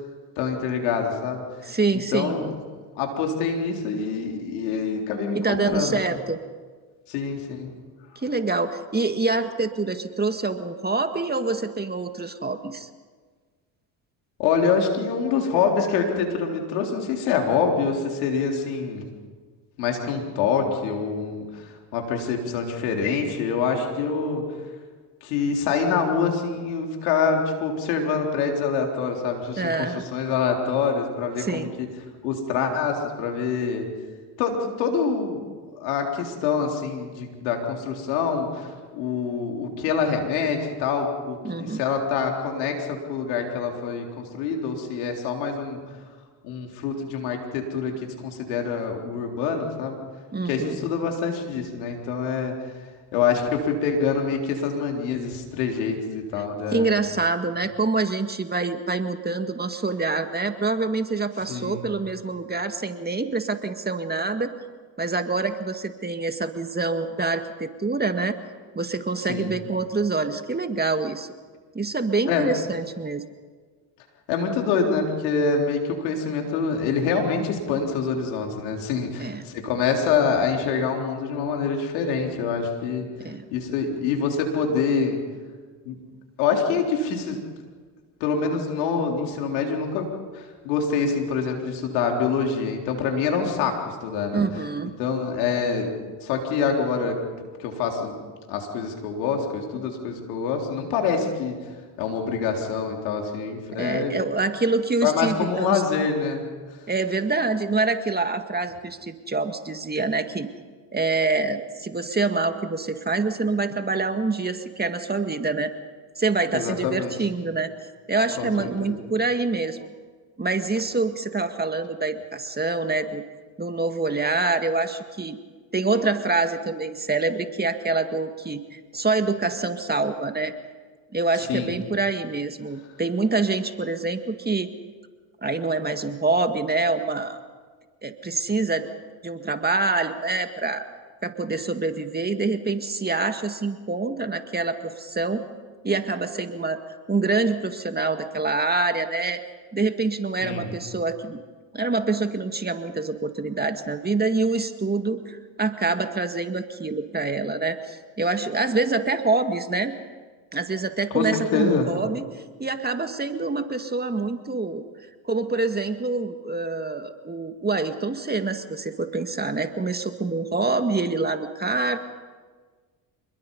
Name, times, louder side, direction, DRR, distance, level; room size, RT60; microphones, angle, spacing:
voice 1, 0.4-1.4 1.9-2.5 3.0-6.0 7.1-7.7 14.4-19.0 19.8-24.4 25.2-31.9 32.2-33.9 34.4-35.4 35.7-45.8 46.4-50.0 50.5-52.6 53.1-57.0 61.5-61.8 69.3-69.5 72.3-72.5 74.3-83.1 83.5-85.2 85.9-86.0 86.4-87.4 88.2-90.1 90.3-94.4 95.0-95.9 96.2-97.2 97.6-98.1 98.5-101.6 102.0-104.2 105.0-106.4 116.5-117.1 118.4-119.0 131.5-131.7 150.4-150.7 161.1-161.9, left 5 dB, 85° left, 2 dB, 3.9 m, -25 dB
voice 2, 1.6-2.5 5.3-6.4 8.2-12.9 29.6-30.0 31.4-31.7 41.4-41.8 50.3-50.8 56.7-64.5 65.0-68.4 68.8-71.3 71.7-73.2 79.2-79.5 83.2-83.5 94.3-94.9 103.7-105.8 106.9-110.5 110.9-115.7 116.2-119.9 120.4-123.2 123.6-125.4 125.7-130.5 131.1-134.7 135.4-137.4 138.0-138.9 139.2-140.8 141.2-145.5 145.8-146.8 147.1-149.4 149.7-151.4 151.7-159.9 160.5-164.8 165.2-172.0, right 3 dB, 20° right, 8 dB, 1.9 m, -26 dB
27.0 x 21.5 x 5.5 m, 1.5 s
hypercardioid pair, 65°, 50 cm